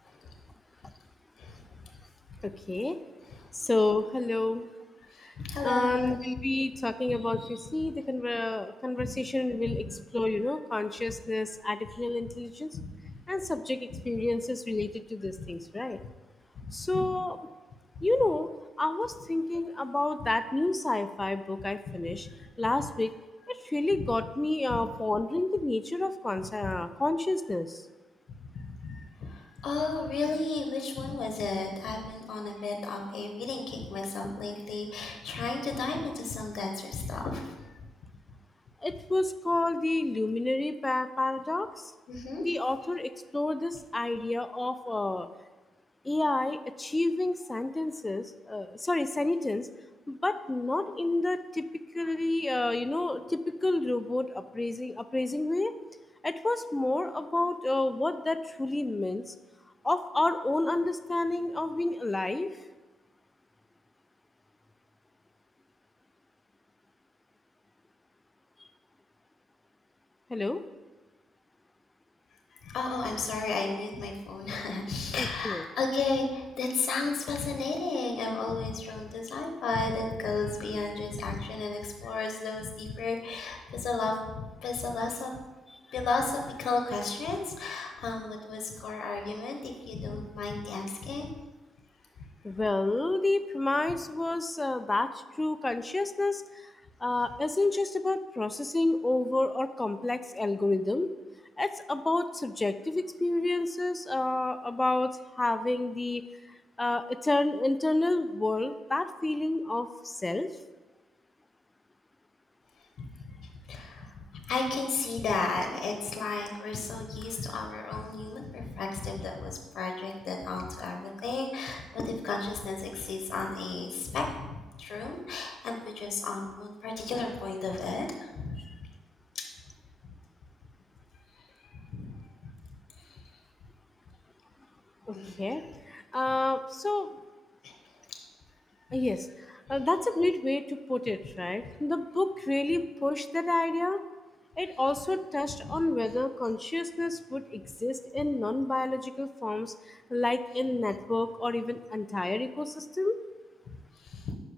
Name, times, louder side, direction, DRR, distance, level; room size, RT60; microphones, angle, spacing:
voice 1, 2.4-3.0 3.5-4.7 5.6-9.8 10.1-12.7 13.3-16.0 16.7-17.4 18.0-18.5 18.8-22.3 22.6-23.1 23.5-27.8 38.8-41.9 42.4-45.3 46.0-49.7 50.1-51.6 51.9-55.8 56.2-59.2 59.8-62.5 70.3-70.6 75.2-75.6 92.4-96.4 97.0-101.1 101.6-106.2 106.8-110.5 135.1-137.2 138.9-144.0 144.6-153.2, left 2 dB, 15° left, 11 dB, 0.4 m, -29 dB
voice 2, 5.1-6.2 7.1-7.2 9.0-9.1 9.6-9.9 12.7-12.9 13.9-14.0 16.5-17.1 18.0-18.1 21.9-22.3 24.0-24.1 26.6-26.7 28.5-37.6 42.1-42.4 72.6-85.3 85.9-91.3 113.0-114.1 114.5-128.6 129.3-129.4 131.3-132.5 133.0-133.2 135.1-135.4 137.6-137.7 139.7-139.8 145.6-145.8 153.7-154.3, left 3 dB, 65° left, 3 dB, 0.8 m, -34 dB
5.6 x 5.0 x 4.9 m, 1.2 s
cardioid pair, 90°, 0 cm